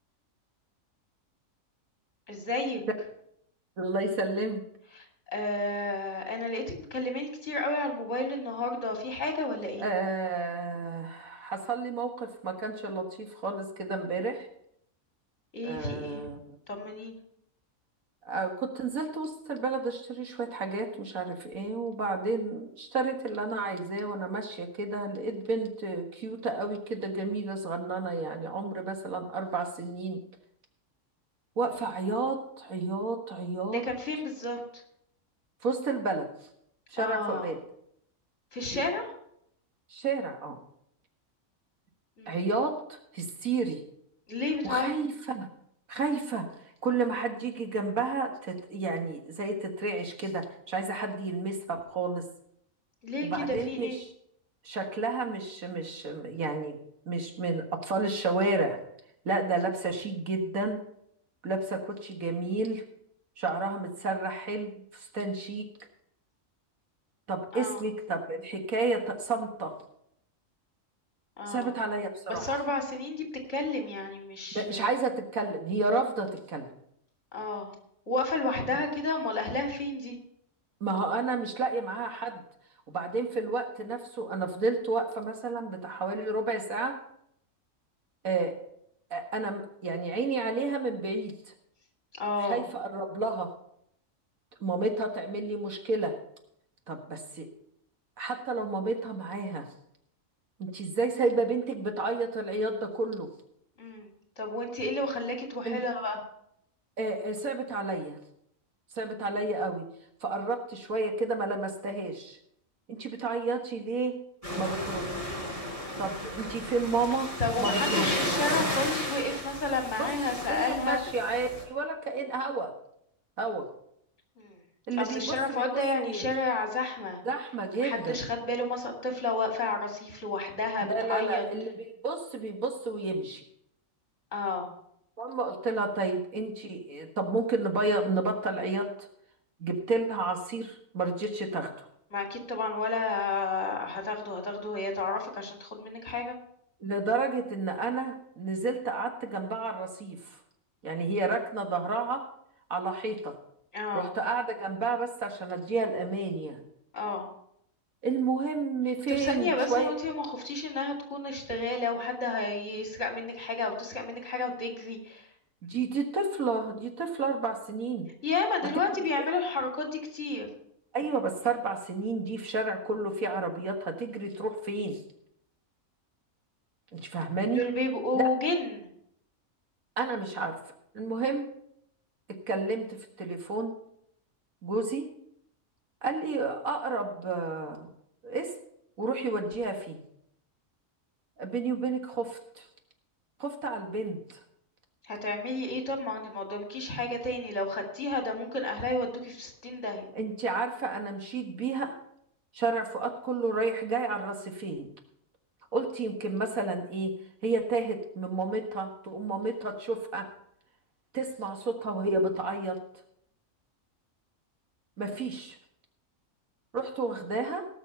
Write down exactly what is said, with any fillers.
إزيك؟ الله يسلمك. آآ أنا لقيتِك بتكلميني كتير أوي على الموبايل النهارده، في حاجة والّا إيه؟ آآ حصل لي موقف ما كانش لطيف خالص كده امبارح. إيه في إيه؟ آآ طمنيني. آآ كنت نزلت وسط البلد أشتري شوية حاجات ومش عارف إيه، وبعدين اشتريت اللي أنا عايزاه وأنا ماشية كده، لقيت بنت كيوتة أوي كده جميلة صغننة يعني عُمر مثلًا أربع سنين، واقفة عياط، عياط، ده كان عياط فين بالضبط؟ في وسط البلد، في شارع فؤاد. آه. في الشارع؟ شارع آه. إمم. عياط هستيري ليه بتعيط؟ وخايفة، خايفة، كل ما حد ييجي جنبها تت يعني زي تترعش كده، مش عايزة حد يلمسها خالص، ليه كده، في وبعدين مش إيه؟ شكلها مش مش يعني مش من أطفال الشوارع، لأ ده لابسة شيك جدًا، لابسة كوتشي جميل، شعرها متسرّح حلو، فستان شيك. طب آه. اسمِك، طب الحكاية، ط صامتة. صعبت آه. عليّا بس أربع بصراحة. سنين دي بتتكلم يعني ب مش مش عايزة تتكلم، هي رافضة تتكلم. آه. واقفة لوحدها كده، أُمّال أهلها فين دي؟ ما هو أنا مش لاقية معاها حد، وبعدين في الوقت نفسه أنا فضلت واقفة مثلًا بتاع حوالي ربع ساعة. آآ أ أنا م يعني عيني عليها من بعيد، خايفة آه. أقرّب لها، مامتها تعمل لي مشكلة. طب بس حتى لو مامتها معاها، أنتِ إزاي سايبة بنتِك بتعيط العياط ده كله؟ إمم. طب وأنتِ إيه اللي خلّاكِ تروحي إن لها بقى؟ آآ صعبت عليّا، صعبت عليّا أوي، فقرّبت شوية كده ما لمستهاش. أنتِ بتعيطي ليه؟ ما بتردش. طب أنتِ فين ماما؟ طب ما وما حدش في بتردش. الشارع خالص وقف مثلًا معاها بُصّي فضلت سألها؟ ماشية عادي ولا كأن هوا، هوا. إمم. اللي أصل الشارع بيبُص فؤاد ده بيبُص يعني ويمشي. شارع زحمة، زحمة ما حدش خَد جدًا. باله مثلًا طفلة واقفة على الرصيف لوحدها لا، لا، لأ، بتعيط. اللي بيبُص، بيبُص ويمشي. آه. ماما قُلت لها طيب أنتِ طب ممكن نبي نبطّل عياط؟ جِبت لها عصير ما رضيتش تاخده. ما أكيد طبعًا ولا هتاخده، هتاخده هي تعرفِك عشان تاخد منِّك حاجة؟ لدرجة إن أنا نزلت قعدت جنبها على الرصيف، يعني هي راكنة ضهرها على حيطة، رُحت آه. قاعدة جنبها بس عشان أدّيها الأمان يعني. آه. المهم طب ثانية فين بس، هو أنتِ شوية. ما خُفتيش إنها تكون اشتغالة وحد هيسرق منِّك حاجة أو تسرق منِّك حاجة وتجري؟ دي دي طفلة، دي طفلة أربع سنين، ياما دلوقتي هتجري بيعملوا إيه؟ الحركات دي كتير. أيوه بس أربع سنين دي في شارع كله فيه عربيات، هتجري تروح فين؟ أنتِ دول فاهماني؟ بيبقوا لأ جِن. أنا مش عارفة. المهم اتكلمت في التليفون، جوزي قال لي أقرب اسم وروحي وديها فيه. بيني وبينِك خُفت، خُفت على البنت. هتعملي إيه طب؟ ما أنتِ ما قدامكيش حاجة تاني، لو خدتيها ده ممكن أهلها يودوكِ في ستين داهية. أنتِ عارفة أنا مشيت بيها شارع فؤاد كله رايح جاي على الرصيفين، قُلت يمكن مثلًا إيه، هي تاهت من مامتها، تقوم مامتها تشوفها، تسمع صوتها وهي بتعيط. ما فيش. رُحت واخداها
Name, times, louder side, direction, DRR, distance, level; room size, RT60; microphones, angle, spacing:
voice 1, 2.3-2.8 5.3-9.9 15.5-16.2 16.7-17.2 33.7-34.6 37.0-37.5 38.5-39.1 42.2-42.4 44.3-44.9 53.0-54.0 67.5-67.8 71.4-71.7 72.3-74.9 77.3-77.7 78.1-80.2 92.1-92.6 103.8-104.1 104.4-106.2 117.4-121.0 124.4-124.6 125.0-127.2 127.8-131.4 134.3-134.7 142.1-146.4 153.7-154.1 156.9-157.3 159.1-165.3 168.2-170.5 177.5-178.9 195.0-200.1, left 2 dB, 60° left, 2 dB, 2.9 m, -31 dB
voice 2, 3.8-4.6 9.8-14.5 15.6-16.4 18.3-30.2 31.6-33.8 35.6-36.3 36.9-37.6 39.9-40.6 42.3-43.8 44.6-45.5 45.9-46.5 46.8-52.2 53.2-54.1 54.6-56.8 57.1-58.8 59.3-60.8 61.4-62.8 63.4-65.7 67.3-69.7 71.5-72.6 74.5-76.7 80.8-82.4 82.9-87.0 88.2-88.6 89.1-91.3 92.5-93.5 94.6-96.1 96.9-97.5 98.2-99.7 100.6-103.3 105.6-105.8 107.0-108.2 109.0-109.9 110.2-112.4 112.9-114.1 114.6-115.3 116.0-117.3 117.6-118.1 120.0-122.7 123.4-123.7 124.9-125.6 125.9-126.3 127.2-128.2 130.9-133.4 135.2-139.1 139.6-141.9 146.8-150.4 150.8-152.3 152.7-153.4 153.9-156.6 158.0-159.9 165.6-168.1 169.2-169.3 170.9-175.0 176.9-177.6 178.1-178.3 180.0-180.6 180.9-181.5 182.3-183.7 184.6-185.1 186.0-187.9 188.2-188.5 189.0-190.0 191.4-192.7 193.4-194.4 200.2-202.0 202.5-204.9 205.7-207.2 207.4-210.3 211.1-212.8 215.0-215.6 216.7-217.7, right 3 dB, 90° right, 4 dB, 2.1 m, -31 dB
sound 1, 114.4-121.6, left 1 dB, 25° right, 4.1 m, -33 dB
18.0 x 6.2 x 5.5 m, 0.72 s
omnidirectional pair, 1.4 m